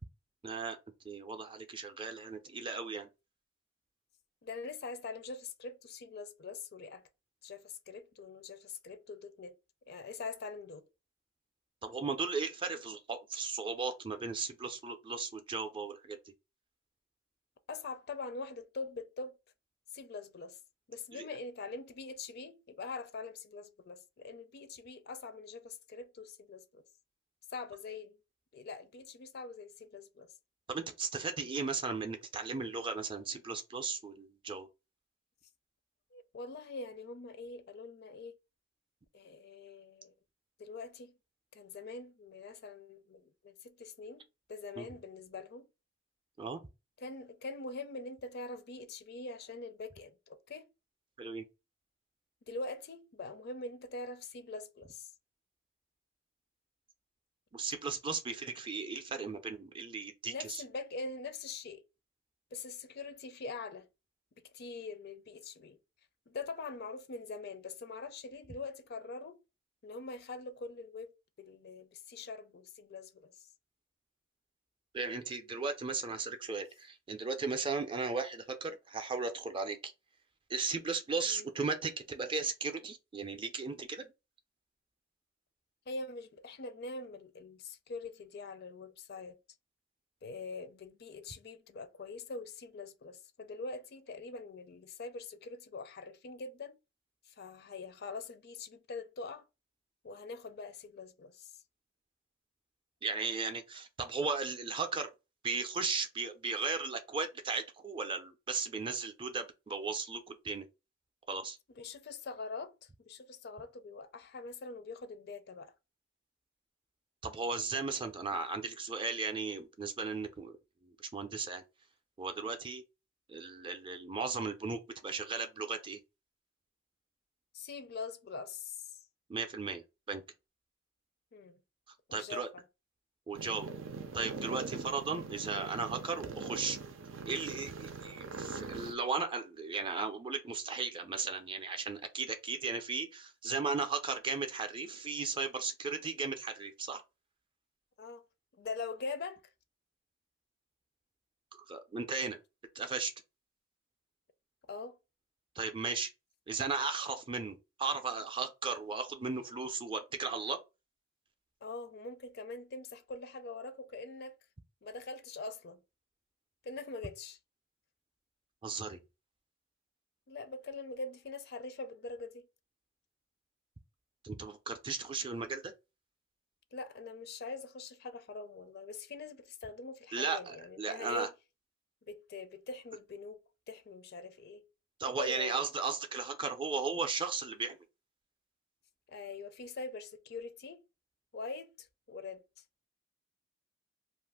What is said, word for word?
لا انت واضح عليكي شغاله يعني تقيله قوي يعني. ده انا لسه عايز اتعلم جافا سكريبت وسي بلس بلس ورياكت جافا سكريبت وجافا سكريبت ودوت نت، يعني لسه عايز اتعلم دول. طب هما دول ايه الفرق في الصع- في الصعوبات ما بين السي بلس بلس والجافا والحاجات دي؟ اصعب طبعا واحده التوب التوب سي بلس بلس، بس بما ليه؟ اني اتعلمت بي اتش بي يبقى هعرف اتعلم سي بلس بلس، لان البي اتش بي اصعب من الجافا سكريبت والسي بلس بلس. صعبه زي، لا البي اتش بي صعبه زي السي بلس بلس. طب انت بتستفادي ايه مثلا من انك تتعلمي اللغه مثلا سي بلس بلس والجافا؟ والله يعني هما ايه قالوا لنا ايه، آه، دلوقتي كان زمان من مثلا من من ست سنين، ده م. زمان بالنسبه لهم. اه. كان كان مهم ان انت تعرف بي اتش بي عشان الباك اند، اوكي. حلوين. دلوقتي بقى مهم ان انت تعرف سي بلس بلس. والسي بلس بلس بيفيدك في ايه؟ ايه الفرق ما بينهم؟ ايه اللي يديك نفس الس- الباك اند نفس الشيء، بس السكيورتي فيه اعلى بكتير من البي اتش بي. ده طبعا معروف من زمان، بس معرفش ليه دلوقتي قرروا ان هم يخلوا كل الويب بال- بالسي شارب والسي بلس بلس. يعني انت دلوقتي مثلا هسألك سؤال. يعني دلوقتي مثلا انا واحد هاكر هحاول ادخل عليك، السي بلس بلس مم. اوتوماتيك تبقى فيها سكيورتي يعني ليكي انت كده؟ هي مش احنا بنعمل السكيورتي دي على الويب سايت بالبي اتش بي بتبقى كويسة والسي بلس بلس، فدلوقتي تقريبا السايبر سيكيورتي بقوا حرفين جدا، فهي خلاص البي اتش بي ابتدت تقع وهناخد بقى سي بلس بلس. يعني يعني طب هو ال- الهاكر بيخش بي بيغير الاكواد بتاعتكم ولا بس بينزل دودة بتبوظ لكم الدنيا خلاص؟ بيشوف الثغرات بيشوف الثغرات وبيوقعها مثلا وبياخد الداتا بقى. طب هو ازاي مثلا؟ انا عندي لك سؤال يعني بالنسبه لانك مش مهندسه يعني. هو دلوقتي ال- ال- معظم البنوك بتبقى شغاله بلغات ايه؟ سي بلس بلس. مية في المية بنك. طيب دلوقتي وجافا. وجافا. طيب دلوقتي فرضا اذا انا هاكر وبخش، ايه اللي إيه إيه- لو انا يعني انا بقول لك مستحيل مثلا يعني عشان اكيد اكيد يعني في زي ما انا هاكر جامد حريف في سايبر سيكيورتي جامد حريف صح؟ اه، ده لو جابك. انتهينا اتقفشت. اه. طيب ماشي. اذا انا احرف منه هعرف اهكر واخد منه فلوس واتكل على الله؟ اه، وممكن كمان تمسح كل حاجة وراك وكأنك ما دخلتش اصلا، كأنك ما جيتش. هزاري. لا بتكلم بجد، في ناس حريفة بالدرجة دي. انت ما فكرتش تخش في المجال ده؟ لا انا مش عايزة اخش في حاجة حرام والله، بس في ناس بتستخدمه في لا الحلال، يعني انها لا انا. ايه، بت... بتحمي البنوك، بتحمي مش عارف ايه هو كده يعني يعني. قصدي قصدك الهاكر هو هو الشخص اللي بيحمي؟ ايوه، في سايبر سيكيورتي وايت وريد.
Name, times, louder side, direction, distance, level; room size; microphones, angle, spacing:
voice 1, 0.4-0.8 1.0-3.1 11.8-16.2 21.1-21.3 30.7-34.7 44.8-44.9 46.4-46.6 51.2-51.4 57.5-60.6 74.9-79.9 80.5-84.1 103.0-105.1 105.4-110.7 111.3-111.6 117.2-120.5 120.8-121.6 122.2-122.8 123.3-126.0 129.3-130.2 132.1-132.5 133.3-133.7 134.1-136.8 137.3-147.0 151.5-152.4 152.7-153.1 155.6-156.1 156.5-160.6 168.6-169.0 174.2-175.7 180.1-181.3 185.0-187.8, right 4 dB, 25° right, 0.4 m, -36 dB
voice 2, 4.4-7.0 7.4-9.5 9.9-10.8 17.7-19.4 19.9-20.6 20.9-26.8 27.5-28.2 28.5-30.3 36.1-38.3 39.1-40.1 40.6-41.2 41.5-44.2 44.5-45.7 47.0-50.7 52.5-55.1 60.3-61.8 62.5-63.9 64.5-65.8 66.3-69.4 69.8-71.1 71.4-73.3 81.2-81.5 85.9-89.4 90.2-96.8 97.4-99.4 100.0-101.5 111.8-115.7 122.4-122.5 127.5-129.0 131.3-131.6 132.1-132.6 148.0-148.2 148.5-149.4 154.7-155.0 161.6-164.3 164.8-165.8 166.6-167.4 170.3-172.5 176.7-181.3 182.1-183.4 183.7-184.6 185.2-185.6 189.1-190.8 191.3-192.4, left 3 dB, 55° left, 0.4 m, -43 dB
sound 1, 133.3-138.9, right 4 dB, 80° right, 0.5 m, -42 dB
2.5 x 2.4 x 3.5 m
head